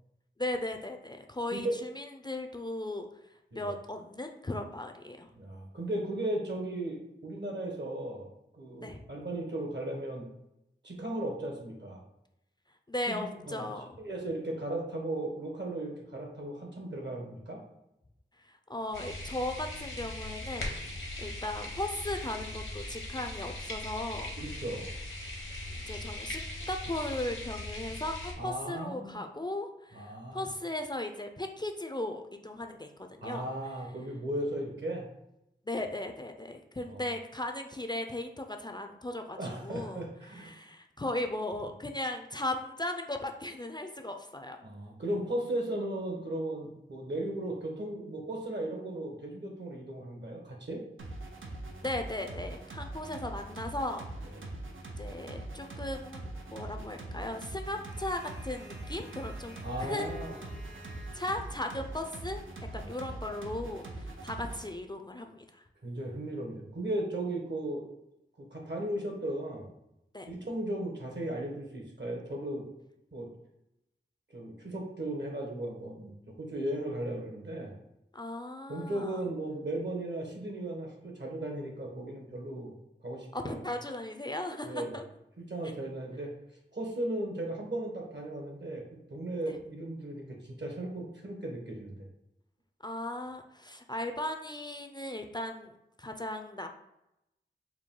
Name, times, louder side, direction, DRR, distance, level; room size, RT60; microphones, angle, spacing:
voice 1, 0.4-3.1 3.5-5.3 8.8-9.0 12.9-13.9 18.4-20.7 21.2-24.3 25.7-33.5 35.7-40.0 40.3-44.6 51.8-54.0 55.0-59.5 59.8-60.6 61.1-62.4 62.7-65.6 70.1-70.3 78.1-79.2 83.3-85.0 89.5-89.6 92.8-95.7 96.0-96.7, left 1 dB, 20° left, 4 dB, 0.4 m, -37 dB
voice 2, 5.3-8.3 8.5-10.3 10.8-12.0 13.1-13.7 14.0-17.6 24.4-24.9 28.4-29.2 29.9-30.5 33.2-35.1 36.9-37.1 39.4-40.5 44.6-50.8 54.3-54.4 59.6-60.3 62.7-63.0 65.8-67.8 68.4-69.7 70.3-72.6 73.1-73.3 74.3-76.1 76.4-77.7 78.7-82.8 83.0-83.7 84.6-84.9 85.5-86.3 86.7-88.8 89.1-92.1, right 1 dB, 60° right, 0 dB, 1.1 m, -36 dB
Hydrophone under North Saskatchewan River Edmonton, 18.9-28.3, left 1 dB, 85° left, 1.0 m, -40 dB
sound 1, 51.0-64.7, right 2 dB, 85° right, 0.6 m, -42 dB
4.6 x 2.2 x 3.7 m, 0.86 s
wide cardioid pair, 45°, 20 cm